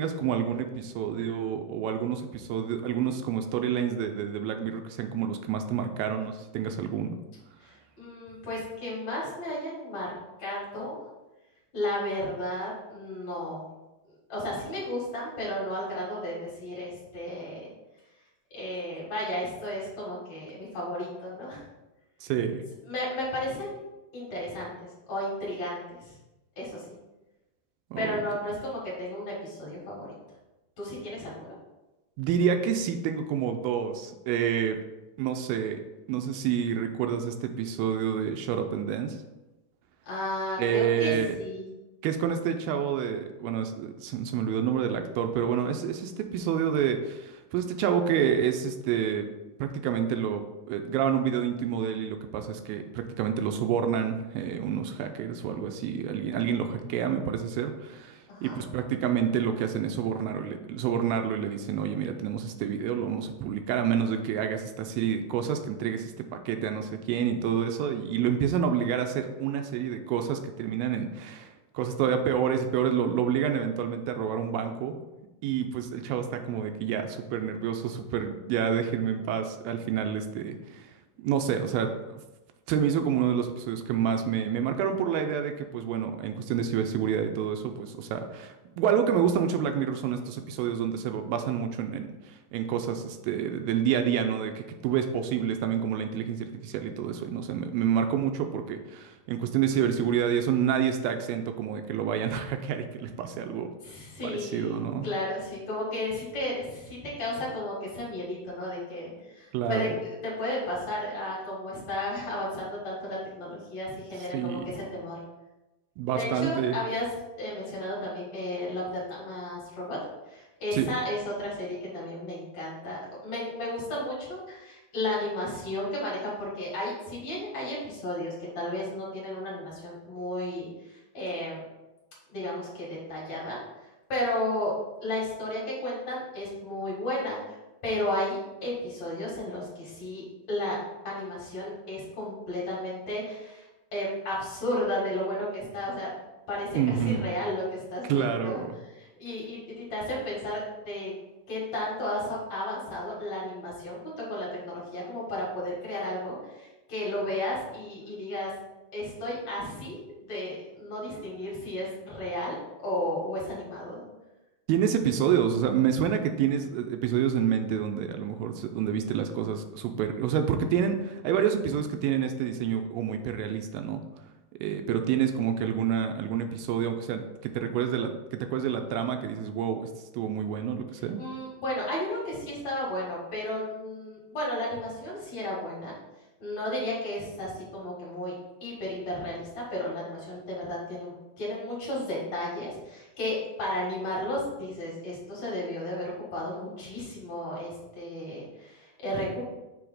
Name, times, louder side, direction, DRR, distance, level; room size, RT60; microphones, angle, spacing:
voice 1, 0.0-7.2 22.2-22.6 27.9-28.2 32.2-34.8 35.2-35.8 36.1-39.2 40.6-41.4 42.0-49.3 49.6-66.1 66.5-75.0 75.4-80.9 81.2-81.9 82.7-103.7 104.2-105.1 109.5-110.0 114.3-114.7 116.0-116.8 120.7-120.9 146.8-147.3 148.1-148.8 164.7-174.0 174.6-179.9 180.1-181.2, right 8 dB, 85° right, 6 dB, 2.3 m, -28 dB
voice 2, 7.6-10.1 10.4-11.0 11.7-13.6 14.3-17.7 18.5-21.6 22.8-23.8 24.1-26.2 26.6-26.9 28.0-30.1 30.8-31.6 40.1-41.7 58.3-58.7 103.8-104.7 105.0-115.2 116.1-117.1 117.4-120.0 120.3-131.6 132.3-134.7 135.0-137.6 137.8-140.8 141.0-143.7 143.9-146.1 146.5-148.6 149.0-151.1 151.5-158.5 158.9-160.0 160.3-164.1 181.2-185.9 186.4-188.3 188.6-199.4, left 1 dB, 55° left, -5 dB, 2.4 m, -33 dB
7.0 x 3.3 x 4.8 m, 1.0 s
omnidirectional pair, 4.2 m